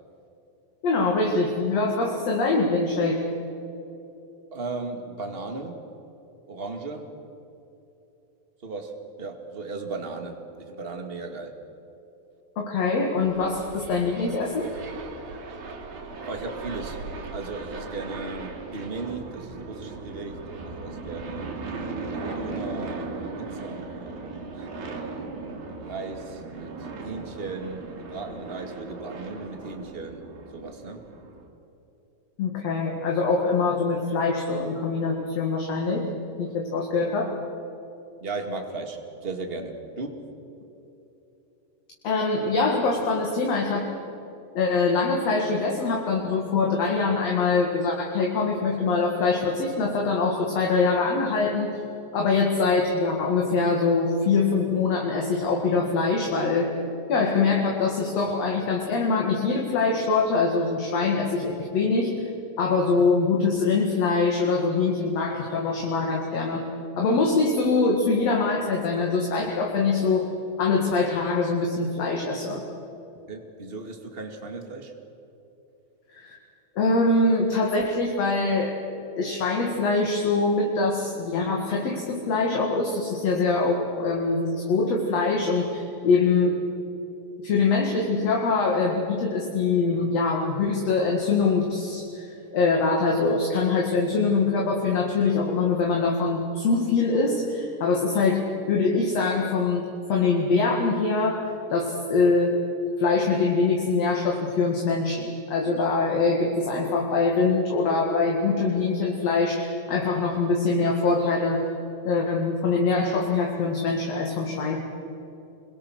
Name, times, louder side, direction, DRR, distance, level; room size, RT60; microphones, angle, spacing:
voice 1, 0.8-3.2 12.6-14.7 32.4-36.1 36.4-37.3 42.0-43.9 44.5-51.8 52.1-56.7 57.1-62.1 62.6-66.7 67.0-70.3 70.6-72.6 76.1-76.4 76.8-78.8 79.2-86.6 87.4-102.5 103.0-111.6 112.0-114.8, left 4 dB, 50° left, 0 dB, 2.9 m, -23 dB
voice 2, 4.5-5.8 6.5-7.1 8.6-11.5 16.2-21.5 22.3-25.3 25.8-30.3 30.5-31.1 38.2-40.3 73.3-74.9, right 3 dB, 20° right, 4 dB, 1.6 m, -36 dB
sound 1, 13.2-31.5, right 3 dB, 85° right, 4.6 m, -38 dB
28.0 x 22.0 x 6.3 m, 3.0 s
omnidirectional pair, 4.1 m